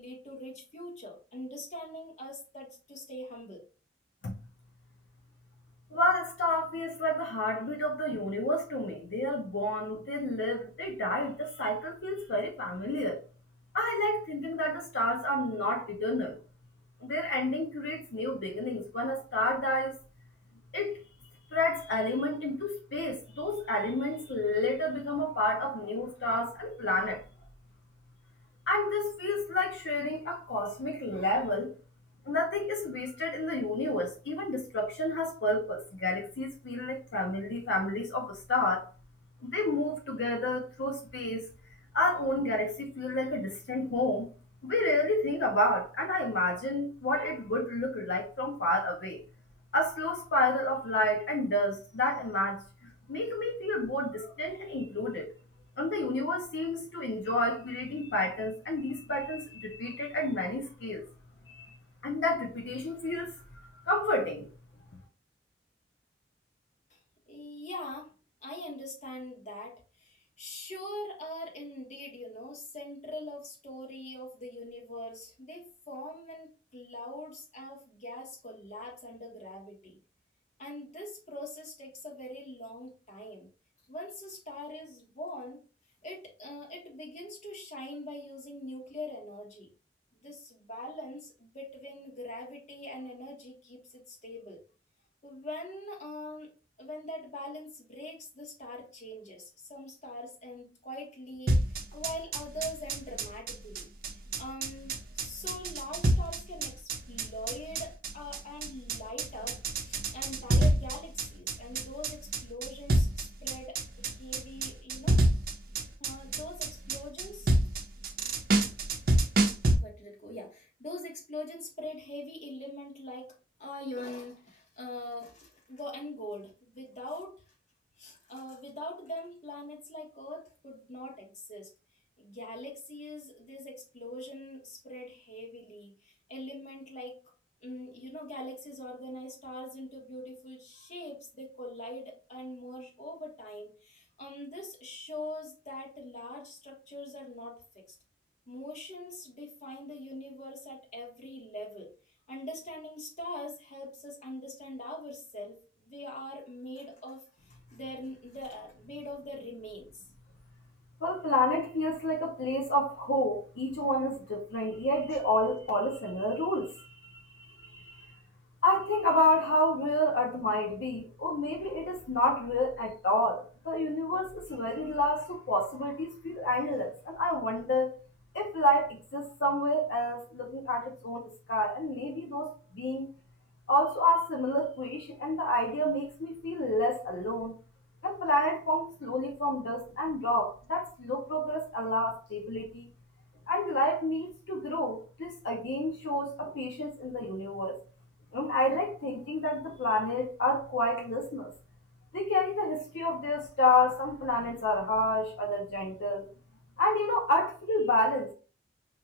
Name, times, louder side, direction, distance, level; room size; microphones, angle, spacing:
voice 1, 0.0-3.6 66.9-67.0 67.3-68.1 68.4-80.0 80.6-83.5 83.9-85.6 86.0-89.7 90.2-94.6 95.2-96.5 96.8-115.2 116.0-117.5 119.7-127.4 128.0-131.7 132.2-137.2 137.6-148.0 148.5-151.9 152.3-155.6 155.9-160.0, left 1 dB, 40° left, 1.2 m, -43 dB
voice 2, 5.9-13.2 13.7-16.4 17.0-20.0 20.7-21.0 21.5-27.2 28.7-31.7 32.3-38.9 39.4-41.5 41.9-44.3 44.6-49.2 49.7-55.3 55.8-61.0 61.5-61.7 62.0-64.5 161.0-168.1 168.6-178.0 178.3-183.1 183.7-187.5 188.0-192.9 193.5-197.8 198.3-201.5 202.1-206.3 206.8-208.3, left 1 dB, 80° left, 0.6 m, -30 dB
sound 1, 101.5-119.7, right 1 dB, 55° right, 0.6 m, -28 dB
5.2 x 2.3 x 2.8 m
head